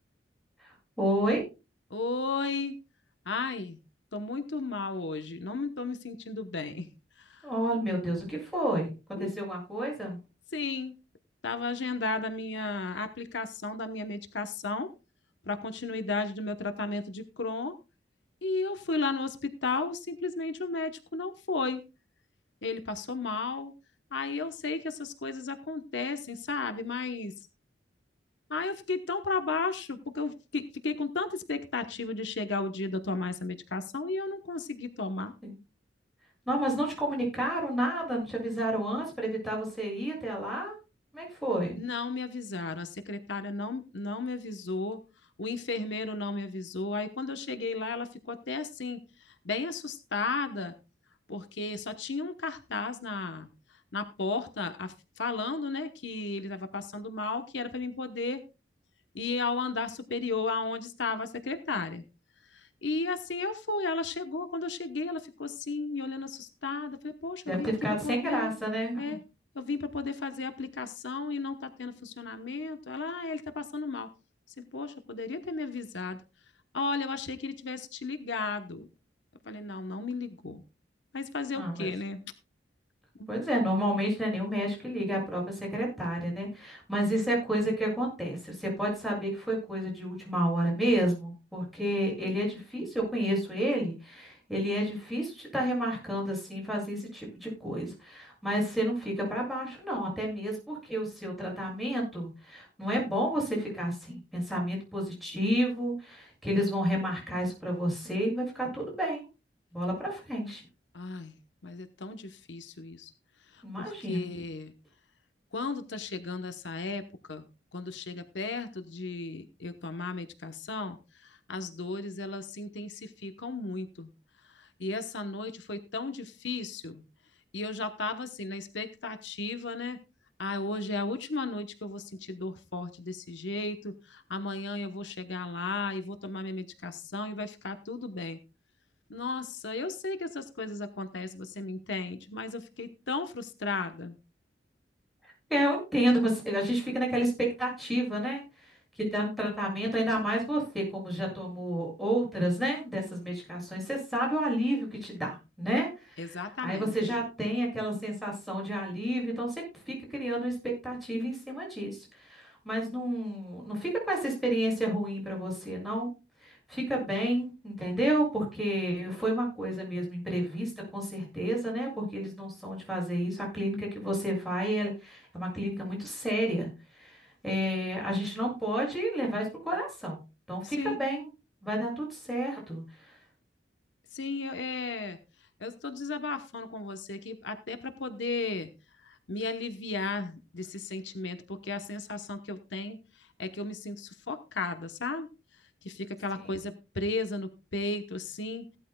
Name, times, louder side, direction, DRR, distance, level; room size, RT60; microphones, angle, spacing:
voice 1, 0.6-1.4 7.4-8.9 9.2-10.2 35.4-35.5 36.5-40.8 41.1-41.8 67.5-69.1 81.6-81.9 83.3-109.3 109.7-110.6 113.6-114.3 145.5-166.1 166.4-180.2 180.5-181.3 181.6-183.2 196.4-196.5, equal, ahead, -2 dB, 7.4 m, -31 dB
voice 2, 1.9-2.8 3.3-3.8 4.1-6.9 7.2-7.5 9.2-9.3 10.5-10.9 11.4-14.9 15.4-17.8 18.4-21.8 22.6-23.7 24.1-27.3 28.5-35.3 41.7-45.0 45.4-50.7 51.3-53.5 53.9-58.4 59.1-62.0 62.5-67.7 68.0-68.5 69.0-69.2 69.5-74.1 74.6-76.2 76.7-78.9 79.4-80.6 81.1-82.3 83.2-83.3 110.9-111.3 111.6-113.1 113.5-114.7 115.5-117.5 117.7-124.1 124.5-127.0 127.5-130.0 130.4-138.4 139.1-144.2 156.2-157.1 180.7-181.0 184.1-185.2 185.6-188.7 189.0-195.3 195.8-198.7, left 3 dB, 80° left, 9 dB, 1.0 m, -34 dB
17.0 x 12.5 x 2.3 m, 0.29 s
head